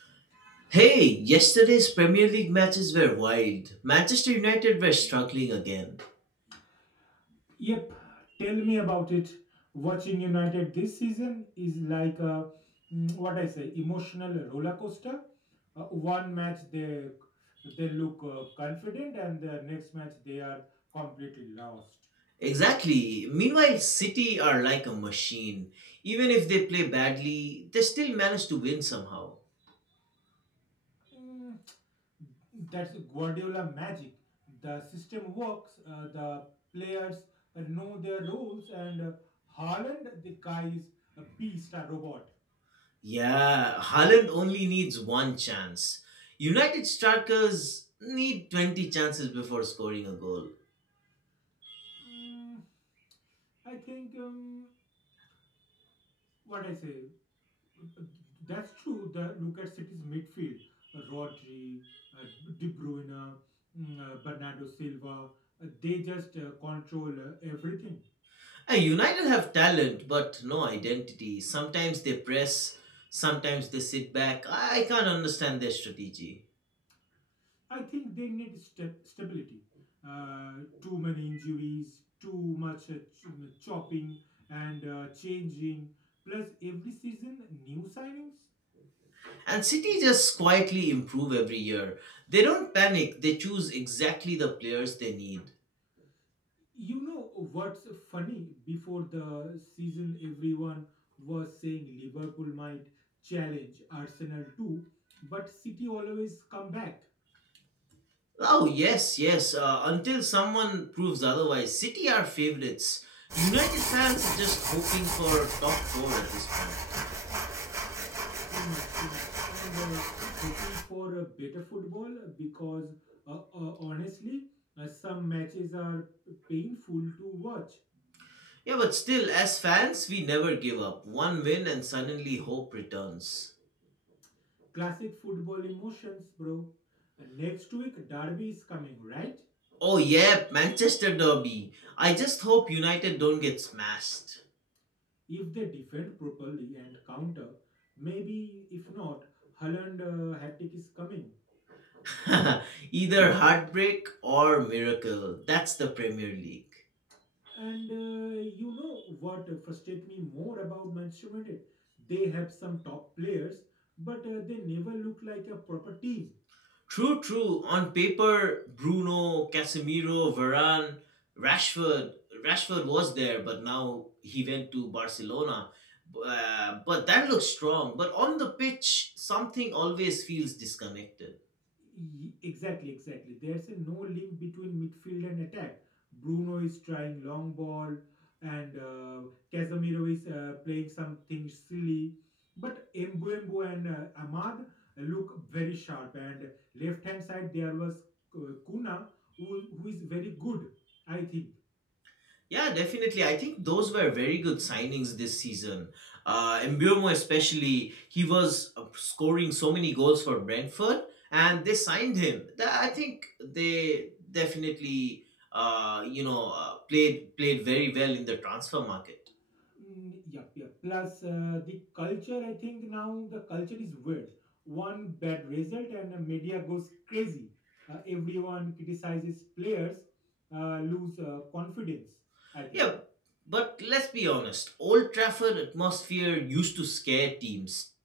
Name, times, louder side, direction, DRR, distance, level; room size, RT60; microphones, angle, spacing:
voice 1, 0.7-6.1 17.6-17.7 22.4-29.3 43.0-46.0 46.4-50.5 51.6-52.3 62.2-62.3 68.4-72.8 73.1-76.4 89.2-95.4 108.4-116.7 128.7-133.5 139.8-144.4 152.0-154.0 154.2-156.6 157.5-157.6 166.9-170.9 171.4-175.6 176.1-181.3 202.5-211.0 211.3-213.1 213.4-215.1 215.5-219.0 232.7-232.9 233.5-237.8, right 3 dB, 65° right, 2 dB, 0.9 m, -27 dB
voice 2, 6.5-7.2 7.6-12.6 12.9-15.3 15.8-17.1 17.6-20.6 20.9-21.8 31.1-31.6 32.2-34.1 34.5-36.4 36.7-37.2 37.5-39.2 39.5-40.9 41.2-42.2 52.0-52.6 53.6-54.7 56.5-57.1 57.8-60.6 60.9-63.4 63.7-65.3 65.6-68.0 77.7-79.6 80.0-84.2 84.5-85.9 86.3-88.3 96.7-100.9 101.2-102.8 103.2-104.9 105.2-107.0 118.1-120.1 120.4-122.9 123.3-124.5 124.8-127.8 134.7-136.7 137.2-139.4 145.3-147.6 148.0-149.2 149.5-151.3 157.5-161.6 162.0-163.6 164.0-166.3 181.9-185.8 186.1-192.1 192.6-198.0 198.3-199.1 199.4-200.7 201.1-201.5 219.7-224.3 224.7-227.5 227.9-230.0 230.5-232.1 232.5-232.8, left 1 dB, 30° left, -3 dB, 1.7 m, -37 dB
sound 1, 113.3-120.8, right 3 dB, 15° right, 0.4 m, -34 dB
4.2 x 4.0 x 2.4 m, 0.37 s
head